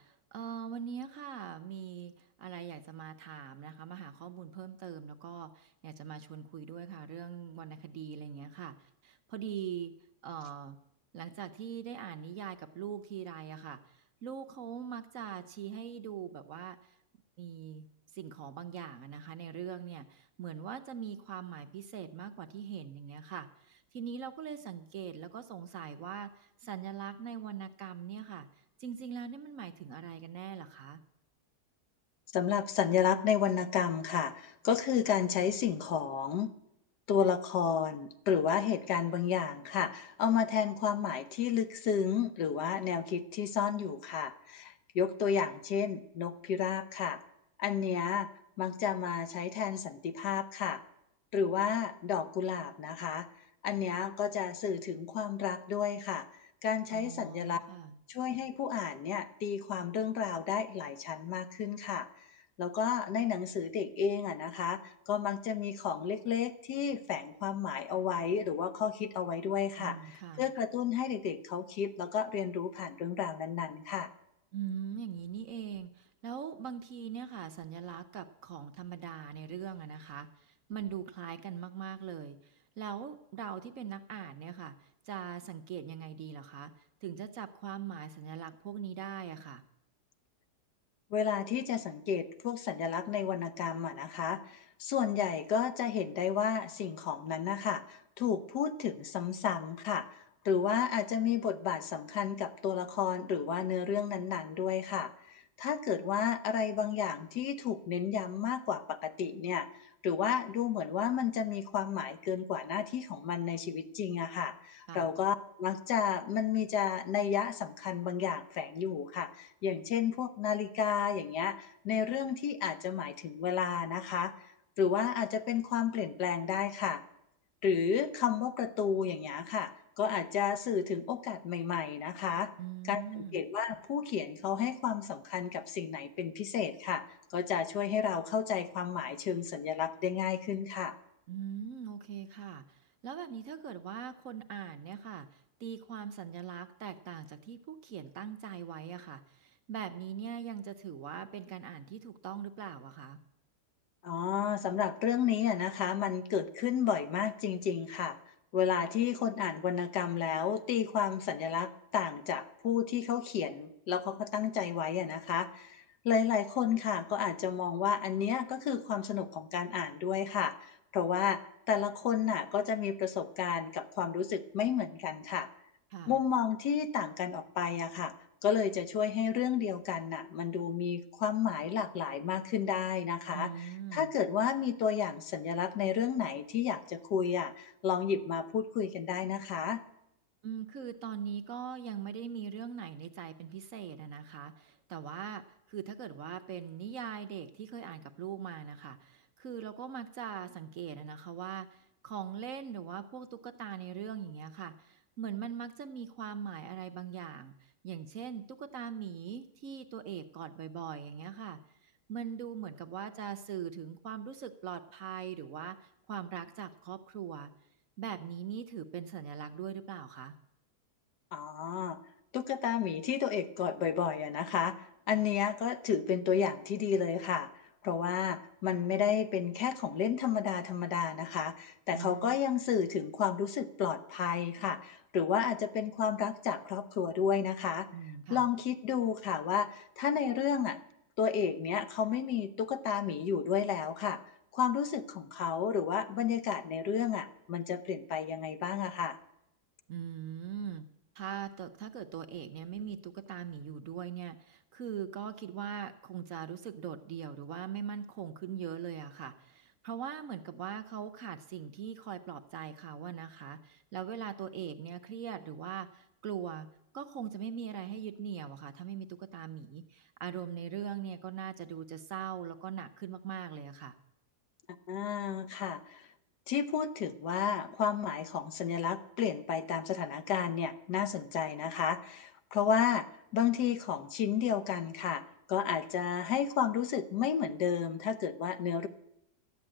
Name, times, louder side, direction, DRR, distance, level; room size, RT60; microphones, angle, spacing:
voice 1, 0.0-2.1 2.4-8.7 9.0-9.9 10.2-10.8 11.1-13.8 14.2-16.8 17.4-17.9 18.1-28.5 28.8-31.0 56.9-58.0 69.8-70.4 74.5-84.7 85.1-86.7 87.0-89.6 114.9-115.1 132.6-133.4 141.3-153.2 175.9-176.2 183.3-184.1 190.4-195.4 195.7-207.5 207.8-217.5 218.0-220.4 231.9-232.4 237.9-238.4 249.9-250.9 251.2-266.7 266.9-274.0, right 8 dB, 65° right, 8 dB, 1.0 m, -41 dB
voice 2, 32.3-36.5 37.1-47.2 47.6-48.3 48.6-50.8 51.3-53.3 53.6-56.3 56.6-57.6 58.1-62.1 62.6-64.8 65.1-70.0 70.4-74.1 91.1-100.0 100.4-105.1 105.6-109.7 110.0-124.3 124.8-127.0 127.6-129.7 130.0-132.5 132.9-137.0 137.3-140.9 154.0-158.2 158.5-175.5 176.1-178.1 178.4-189.8 221.3-222.0 222.3-224.7 225.1-227.5 227.8-237.9 238.3-240.8 241.2-244.2 244.5-249.2 274.9-276.0 276.5-283.1 283.3-285.2 285.5-288.9, left 8 dB, 85° left, 12 dB, 1.4 m, -32 dB
13.0 x 8.2 x 8.8 m, 0.80 s
omnidirectional pair, 1.8 m